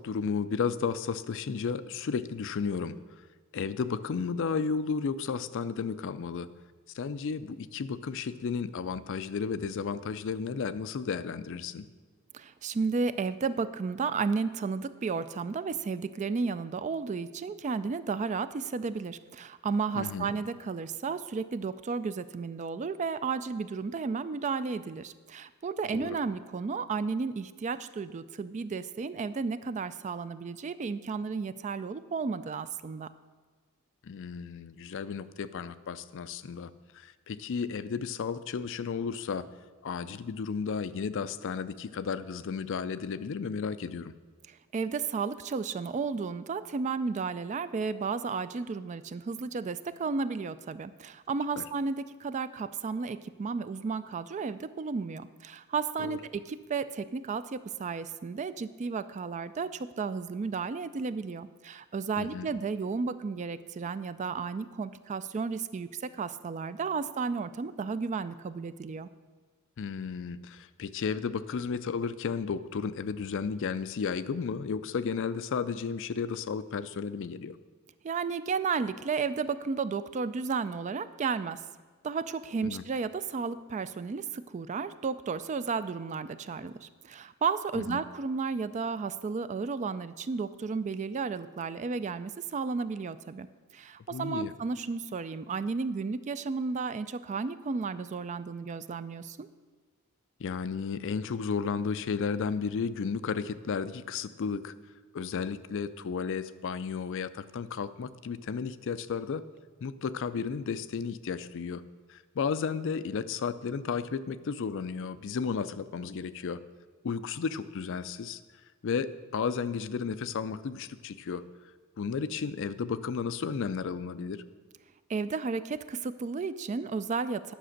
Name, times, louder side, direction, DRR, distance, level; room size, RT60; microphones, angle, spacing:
voice 1, 0.0-2.9 3.5-6.5 6.9-11.9 19.9-20.3 25.9-26.2 34.0-39.5 39.8-44.1 51.6-51.7 56.0-56.2 62.2-62.5 69.8-77.6 82.6-82.8 87.9-88.0 94.1-94.5 100.4-104.7 105.1-109.4 109.8-111.8 112.1-116.6 117.0-118.4 118.8-121.4 122.0-124.4, left 5 dB, 55° left, 14 dB, 0.4 m, -33 dB
voice 2, 12.3-33.1 44.5-69.1 78.0-81.6 82.0-93.5 93.7-99.5 125.1-127.5, right 5 dB, 30° right, 14 dB, 0.3 m, -33 dB
10.0 x 6.0 x 6.4 m, 1.4 s
head